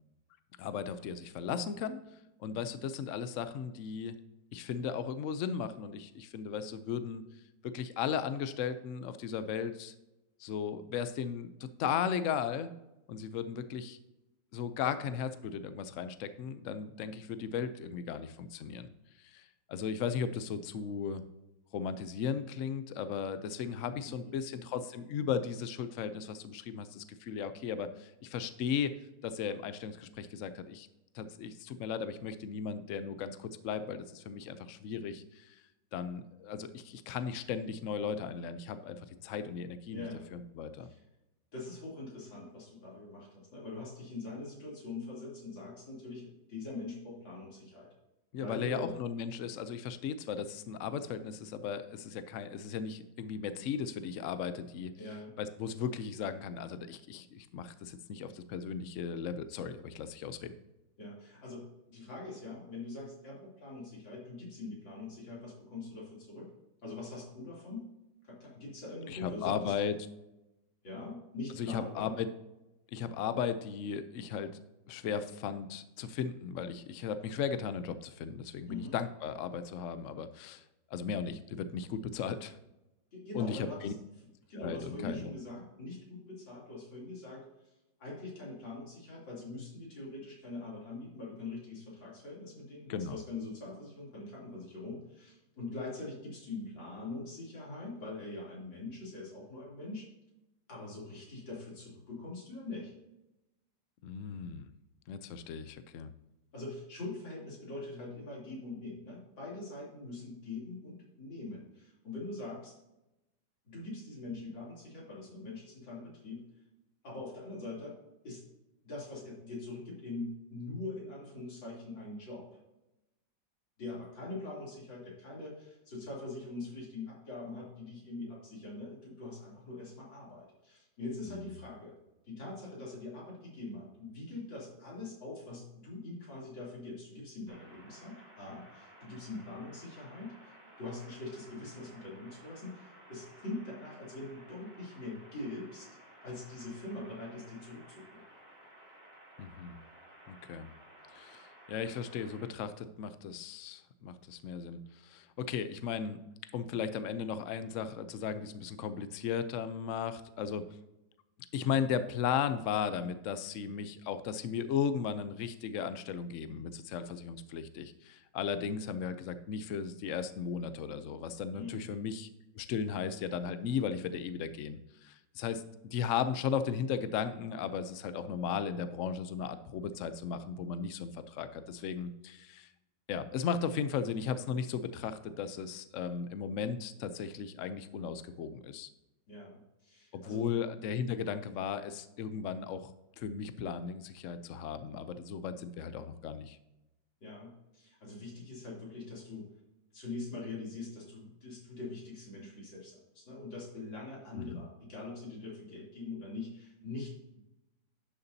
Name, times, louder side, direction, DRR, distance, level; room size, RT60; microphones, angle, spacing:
voice 1, 0.6-2.0 2.4-4.1 4.5-7.2 7.7-9.9 10.4-12.7 13.1-14.0 14.5-18.9 19.2-21.2 21.7-28.9 29.2-30.9 31.1-35.6 35.9-40.0 40.3-40.9 48.3-54.9 55.4-60.5 69.1-69.9 71.6-72.3 72.9-74.6 74.9-80.6 80.9-82.6 83.3-83.9 84.6-85.3 92.9-93.2 104.0-104.7 105.1-106.1 131.3-131.5 149.4-149.8 150.3-150.7 151.1-156.2 156.5-160.7 161.5-172.3 172.6-175.6 175.9-182.7 183.1-188.9 190.1-192.9 193.2-196.6 204.3-204.6, left 7 dB, 70° left, 11 dB, 0.7 m, -36 dB
voice 2, 24.2-24.8 39.9-40.3 40.9-41.0 41.5-47.9 48.4-48.9 55.0-55.3 61.0-66.5 66.8-67.9 68.2-69.8 70.8-72.1 78.7-79.0 83.1-83.9 84.5-87.5 88.0-100.1 100.7-102.9 106.5-112.7 113.7-116.4 117.0-118.0 118.2-118.4 118.8-122.5 123.8-131.9 132.2-145.9 146.2-148.2 171.5-171.9 189.3-190.4 197.2-199.5 199.9-207.4, left 3 dB, 90° left, -5 dB, 3.8 m, -43 dB
sound 1, 137.5-152.5, right 1 dB, 20° right, 2.7 m, -56 dB
11.0 x 6.8 x 2.7 m, 0.94 s
omnidirectional pair, 2.0 m